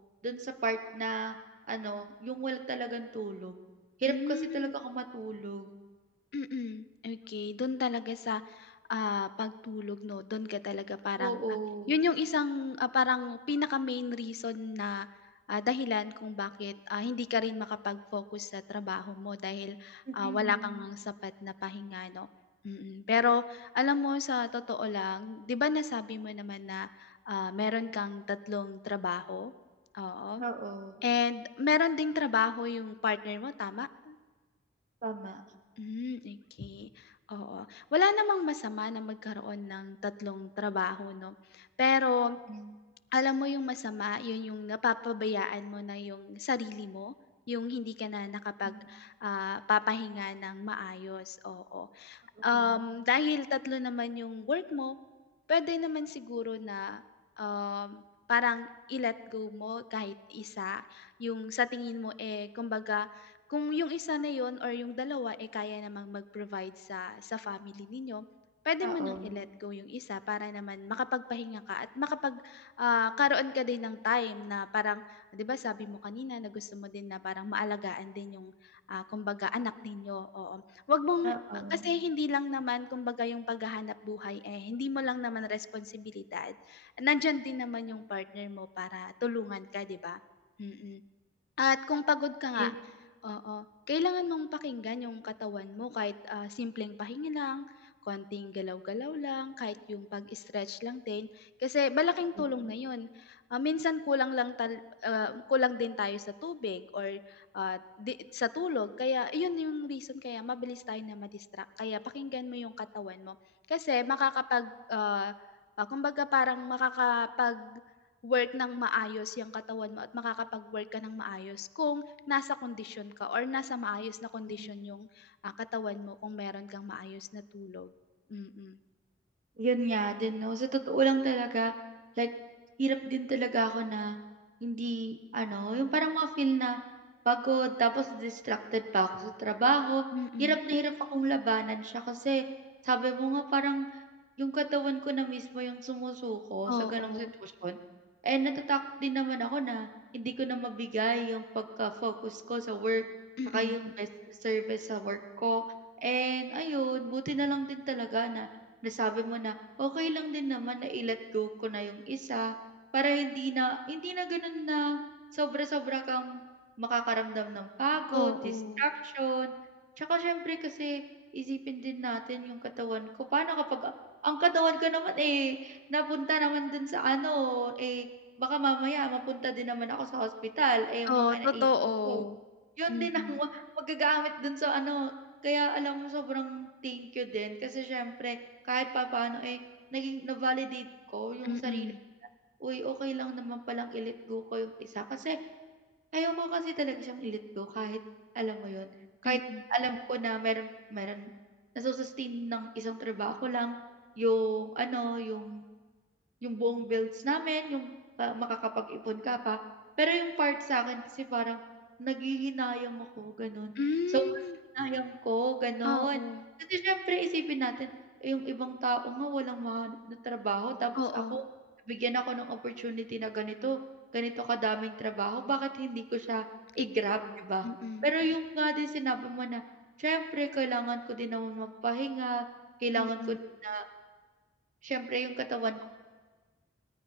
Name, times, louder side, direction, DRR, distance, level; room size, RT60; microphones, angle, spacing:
voice 1, 0.2-1.4 1.7-3.6 4.0-5.7 11.2-11.9 20.1-20.8 30.4-31.0 35.0-35.4 42.5-42.7 48.6-48.9 52.5-52.8 68.8-69.4 81.2-81.8 92.6-92.7 102.4-102.7 124.6-124.7 129.6-131.7 132.2-132.3 132.8-134.2 134.6-136.8 137.2-140.0 140.4-142.4 142.8-144.0 144.4-147.8 148.2-153.0 153.5-155.6 156.0-158.5 158.8-162.6 162.9-165.0 165.3-166.4 166.8-169.5 170.0-171.0 171.3-173.9 174.2-178.1 178.4-181.7 182.1-182.3 182.8-185.1 185.4-188.4 188.7-189.6 189.9-191.9 192.6-195.4 196.1-198.0 198.3-198.9 199.2-199.4 199.7-201.3 201.7-203.8 204.2-205.6 206.4-207.9 208.2-209.6 210.0-211.6 212.0-213.7 214.1-214.2 214.7-216.2 216.7-217.9 218.2-221.4 221.9-223.8 224.1-226.5 226.8-227.7 228.0-229.6 230.0-232.5 232.8-233.4 233.6-233.8 234.8-235.8, right 3 dB, 45° right, 9 dB, 0.8 m, -32 dB
voice 2, 4.1-4.7 6.3-11.4 11.9-15.1 15.5-22.3 22.6-29.5 29.9-30.4 31.0-34.2 35.8-42.4 43.1-47.1 47.5-55.0 55.5-57.0 57.4-58.0 58.3-68.2 68.7-78.5 78.9-80.6 80.9-90.2 90.6-91.0 91.6-92.7 93.2-97.6 98.0-113.4 113.7-115.3 115.8-117.8 118.2-127.9 128.3-128.8 140.1-140.5 146.7-147.3 153.4-153.8 168.1-168.8 181.1-182.4 182.9-183.4 191.4-192.0 199.2-199.6 213.8-214.6 215.8-216.4 220.9-221.4 227.6-228.0 233.0-233.4, left 6 dB, 60° left, 16 dB, 0.4 m, -32 dB
20.0 x 13.5 x 4.2 m, 1.3 s
head